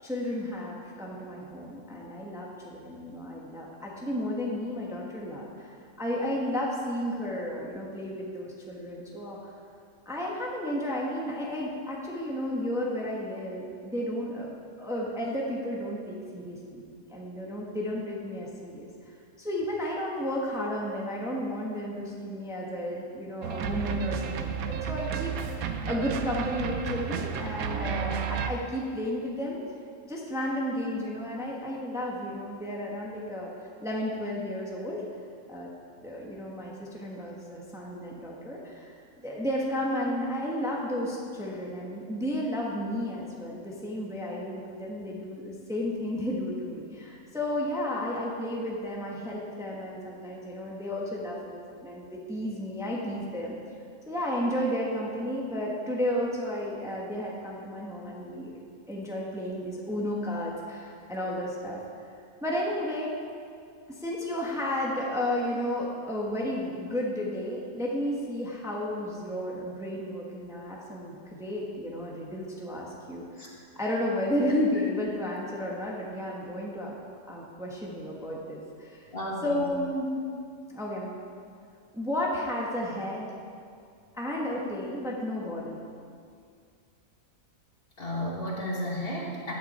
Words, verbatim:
children have come to my home, and I love children. You know, I love actually more than me, my daughter love. I, I love seeing her, you know, play with those children. So I have an enjoy. I mean, I, I actually, you know, here where I live, they don't, uh, uh, elder people don't take seriously. I mean, they don't, they don't take me as serious. So even I don't work hard on them. I don't want them to see me as a, you know, a woman or something. So I keep a good company with children, and uh, I keep playing with them. Just random games, you know, and I, I love, you know, they're around like uh, eleven, twelve years old. Uh, you know, my sister-in-law's uh, son and daughter. They, they have come, and I love those children, and they love me as well. The same way I do to them, they do the same thing they do to me. So yeah, I, I play with them, I help them, and sometimes, you know, they also love me. Sometimes they tease me, I tease them. So yeah, I enjoy their company. But today also, I uh, they had come to my home, and we enjoyed playing these Uno cards and all those stuff. But anyway, since you had, uh, you know, a very good day, let me see how's your brain working now. I have some great, you know, riddles to ask you. I don't know whether you'll be able to answer or not, but yeah, I'm going to uh, uh, question you about this. So, okay. What has a head and a tail but no body? Uh, what has a head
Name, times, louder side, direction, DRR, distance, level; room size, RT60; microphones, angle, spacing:
voice 1, 0.0-9.5 10.0-14.5 14.8-16.8 17.1-18.9 19.4-29.6 30.0-35.0 35.5-35.7 36.0-38.9 39.2-53.6 54.1-58.5 58.9-61.8 62.4-63.1 63.9-73.2 73.7-76.9 77.3-79.0 79.4-80.2 80.7-81.1 81.9-83.3 84.1-85.8, left 1 dB, ahead, -3 dB, 1.5 m, -32 dB
sound 1, 23.4-28.5, right 7 dB, 90° right, 1.2 m, -32 dB
voice 2, 79.1-79.6 88.0-89.5, equal, 40° left, -3 dB, 2.1 m, -33 dB
15.5 x 9.9 x 4.4 m, 2.3 s
omnidirectional pair, 1.5 m